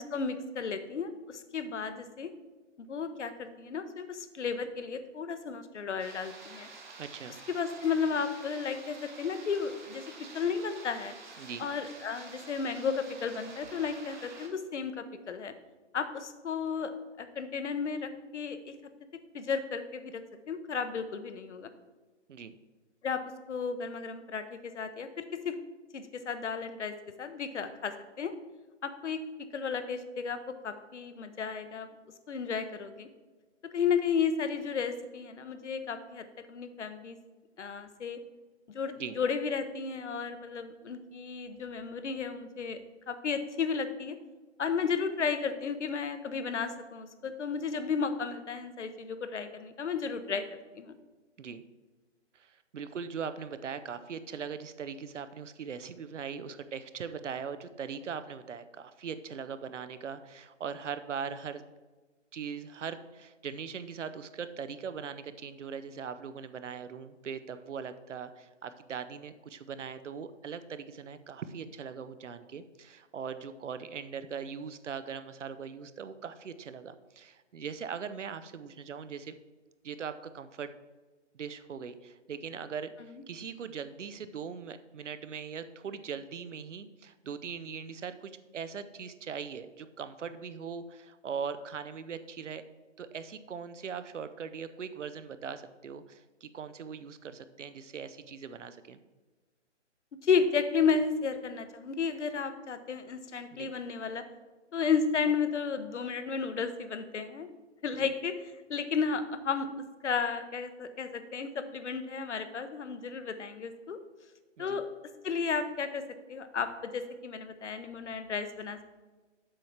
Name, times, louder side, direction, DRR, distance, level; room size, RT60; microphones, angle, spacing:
voice 1, 0.0-2.3 2.8-6.7 7.5-10.0 10.3-11.1 11.6-15.5 15.9-16.9 17.2-18.8 19.3-21.7 23.0-23.2 23.5-25.6 25.9-28.3 28.8-29.2 29.5-31.9 32.3-33.1 33.7-37.2 37.6-38.2 38.7-42.8 43.1-44.2 44.6-50.4 50.7-51.0 83.1-83.2 100.2-104.2 104.7-107.5 107.8-109.7 110.0-114.0 114.6-114.9 115.2-118.8, left 5 dB, 70° left, 10 dB, 1.0 m, -33 dB
sound 1, 6.0-14.5, right 3 dB, 40° right, 1.4 m, -49 dB
voice 2, 7.0-7.4 11.4-11.6 22.3-22.5 39.0-39.2 51.4-51.6 52.3-61.6 62.3-79.4 79.8-80.7 81.3-82.9 83.3-92.6 93.0-99.0 103.5-103.7 108.0-108.1 114.6-114.8, right 6 dB, 75° right, 12 dB, 0.8 m, -40 dB
7.6 x 4.9 x 5.8 m, 1.3 s
hypercardioid pair, 170°, 36 cm